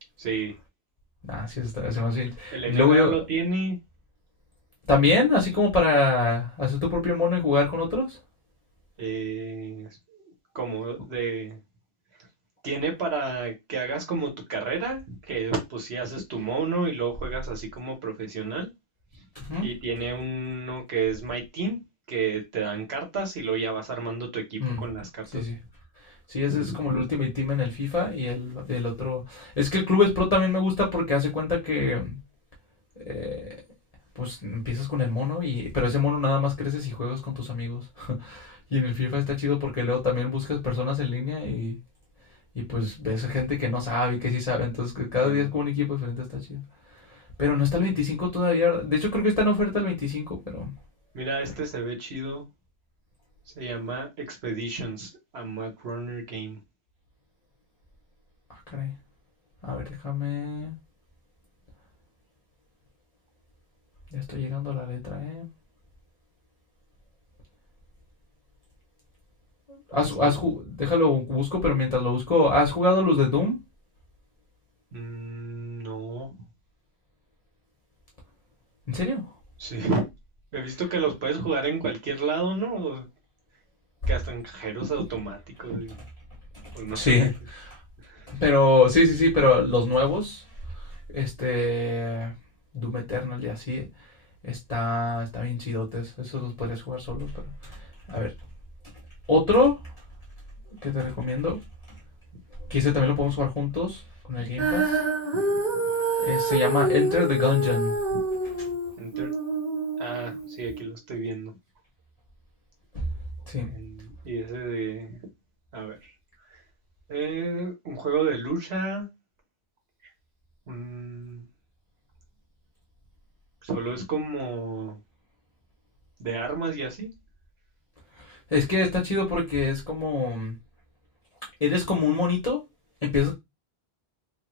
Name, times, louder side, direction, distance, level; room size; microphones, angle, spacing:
voice 1, 0.2-0.5 2.5-3.8 9.0-11.6 12.6-18.7 19.1-19.2 19.6-21.8 22.1-25.4 26.5-26.8 45.1-45.5 51.1-52.4 53.5-56.6 69.9-70.3 74.9-76.3 79.6-80.0 80.5-83.1 84.1-86.0 86.7-87.3 88.0-88.3 104.7-104.8 105.3-105.6 108.1-108.2 109.0-109.3 110.0-111.5 113.6-115.2 115.7-116.1 116.5-116.6 117.1-119.1 120.0-120.1 120.7-121.5 123.6-125.0 126.2-127.1, right 4 dB, 70° right, 1.3 m, -31 dB
voice 2, 1.3-3.1 4.9-8.2 19.4-19.7 24.6-24.8 25.3-25.5 26.3-32.2 33.1-33.6 34.2-41.8 42.5-46.6 47.4-50.7 58.7-58.9 59.7-60.8 64.1-65.5 69.7-73.6 78.9-79.2 86.9-87.3 88.3-90.4 91.1-92.3 92.7-93.9 94.4-97.8 98.1-98.3 99.3-99.8 100.7-101.6 102.7-104.0 104.3-105.0 106.2-107.9 112.9-113.1 113.5-113.7 128.3-130.5 131.6-132.6 133.0-133.3, left 3 dB, 40° left, 0.8 m, -25 dB
Female singing, 104.6-110.8, right 2 dB, 45° right, 1.0 m, -27 dB
3.3 x 2.3 x 3.0 m
omnidirectional pair, 1.1 m